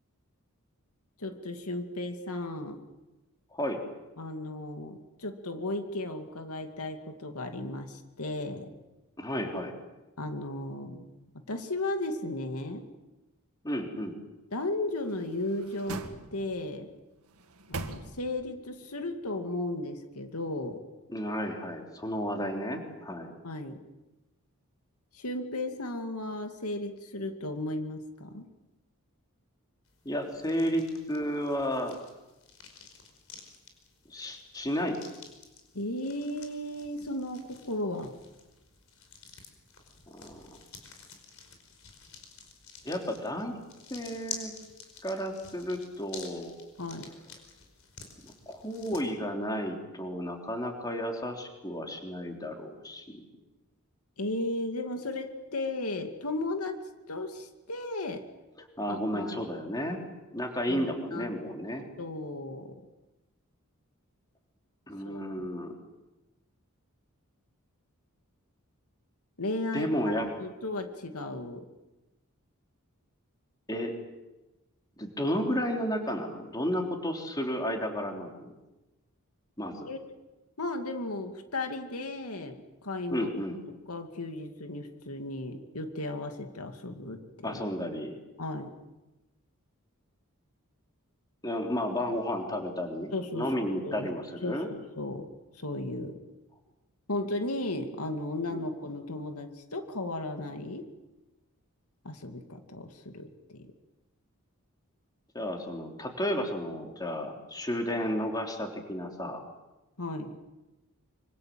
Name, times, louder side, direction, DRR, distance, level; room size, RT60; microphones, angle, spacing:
voice 1, 1.2-2.8 4.2-8.7 10.2-11.1 11.5-12.9 14.5-16.0 16.3-16.9 17.7-20.8 23.4-23.8 25.1-28.5 35.7-38.1 46.8-47.1 54.2-56.8 57.1-58.2 58.9-59.4 60.7-61.3 62.0-62.8 65.0-65.5 69.4-70.1 70.4-71.7 79.9-80.0 80.6-83.3 83.9-87.2 87.5-87.6 88.4-88.7 93.1-93.5 93.8-94.1 94.4-95.3 95.5-96.2 97.1-100.9 102.0-103.6 110.0-110.3, left 2 dB, 85° left, 6 dB, 2.4 m, -35 dB
voice 2, 9.2-9.8 13.6-14.2 21.1-23.3 30.1-32.0 34.1-35.1 40.1-40.4 42.8-43.6 43.9-44.5 45.0-46.5 48.2-53.2 58.8-60.0 60.3-61.8 64.9-65.7 69.7-70.3 73.7-74.0 75.0-78.5 79.6-79.9 83.1-83.6 87.4-88.2 91.4-94.7 98.5-98.7 105.3-109.4, equal, 15° left, 2 dB, 3.6 m, -32 dB
sound 1, 15.0-16.7 17.2-18.5 18.9-19.0, right 3 dB, 80° right, 2.0 m, -41 dB
sound 2, 29.9-49.0, left 5 dB, 65° left, 5.3 m, -50 dB
26.0 x 25.0 x 7.7 m, 1.0 s
head